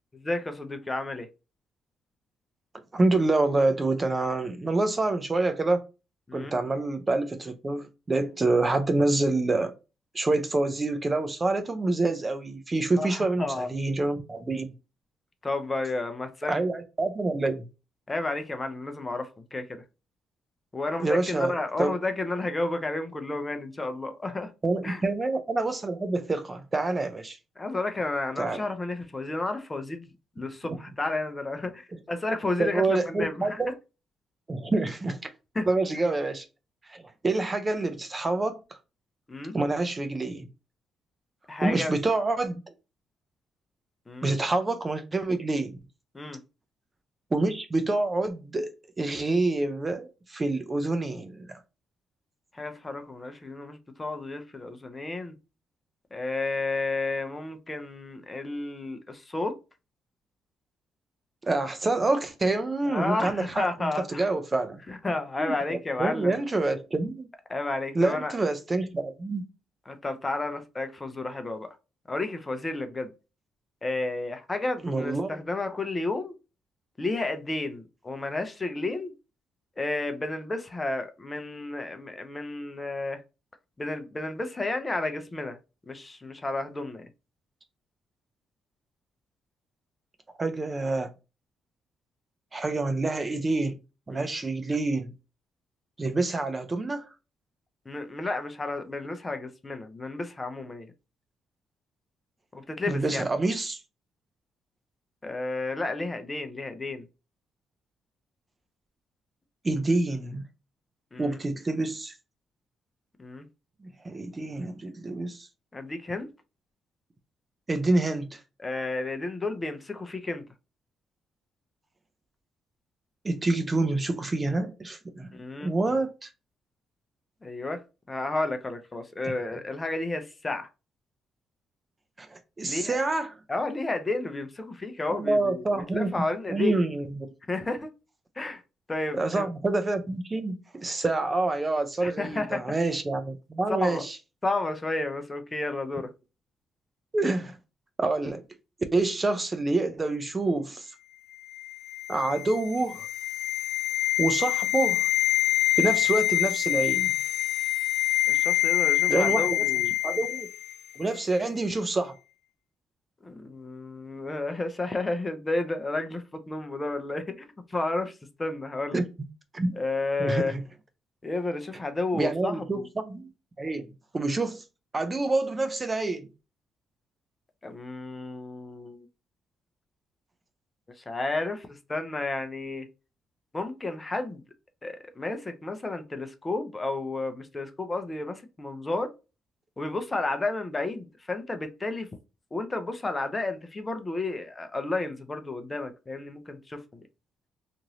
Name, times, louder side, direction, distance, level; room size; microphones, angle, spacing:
voice 1, 0.2-1.3 6.3-6.5 13.0-13.7 15.4-16.6 18.1-19.8 20.7-24.5 24.8-25.0 27.6-30.1 30.4-33.6 35.5-35.7 39.3-39.5 41.5-41.9 44.1-44.4 46.1-46.4 52.5-55.4 56.1-59.6 62.9-64.3 64.9-66.3 67.5-68.3 69.9-71.7 72.1-73.1 73.8-76.3 77.0-79.1 79.8-83.2 83.8-85.6 85.9-87.1 94.1-94.2 97.9-100.9 102.5-103.2 105.2-107.0 111.1-111.4 113.2-113.5 115.7-116.3 118.6-120.4 125.3-126.0 127.4-127.8 128.1-130.7 132.7-133.0 133.5-136.7 137.5-137.9 138.4-138.6 138.9-139.5 142.0-142.6 143.8-144.0 144.4-146.1 158.3-159.9 163.2-167.4 167.7-168.1 168.4-169.0 169.8-170.5 171.2-172.9 177.6-179.1 181.1-182.9 183.5-184.4 184.8-189.1 189.8-192.1 192.5-197.0, left 2 dB, 20° left, 0.6 m, -32 dB
voice 2, 2.9-5.8 6.3-9.7 10.1-14.7 16.5-17.6 21.0-21.9 24.6-27.4 28.4-28.7 30.6-30.8 32.6-33.7 34.5-35.2 35.7-36.4 36.9-38.6 39.5-40.5 41.6-42.6 44.2-45.8 47.3-48.7 49.0-51.6 61.4-64.8 65.4-67.3 67.9-69.5 74.8-75.4 90.4-91.1 92.5-93.8 94.1-95.1 96.0-97.1 102.9-103.8 109.6-110.4 111.2-112.1 113.8-115.5 117.7-118.4 123.2-125.3 125.6-126.3 132.2-133.4 135.1-137.3 139.1-144.2 147.1-147.6 148.0-148.4 148.9-150.9 152.1-153.1 154.2-155.1 155.8-157.2 159.1-159.7 160.0-160.5 161.0-162.1 168.9-169.1 169.5-169.7 170.2-170.6 172.1-173.3 173.6-173.9 174.1-174.6 174.9-176.3, right 2 dB, 25° right, 0.5 m, -27 dB
sound 1, 151.5-160.8 161.0-161.2, left 15 dB, 90° left, 0.6 m, -26 dB
2.9 x 2.5 x 2.7 m
cardioid pair, 90°, 0 cm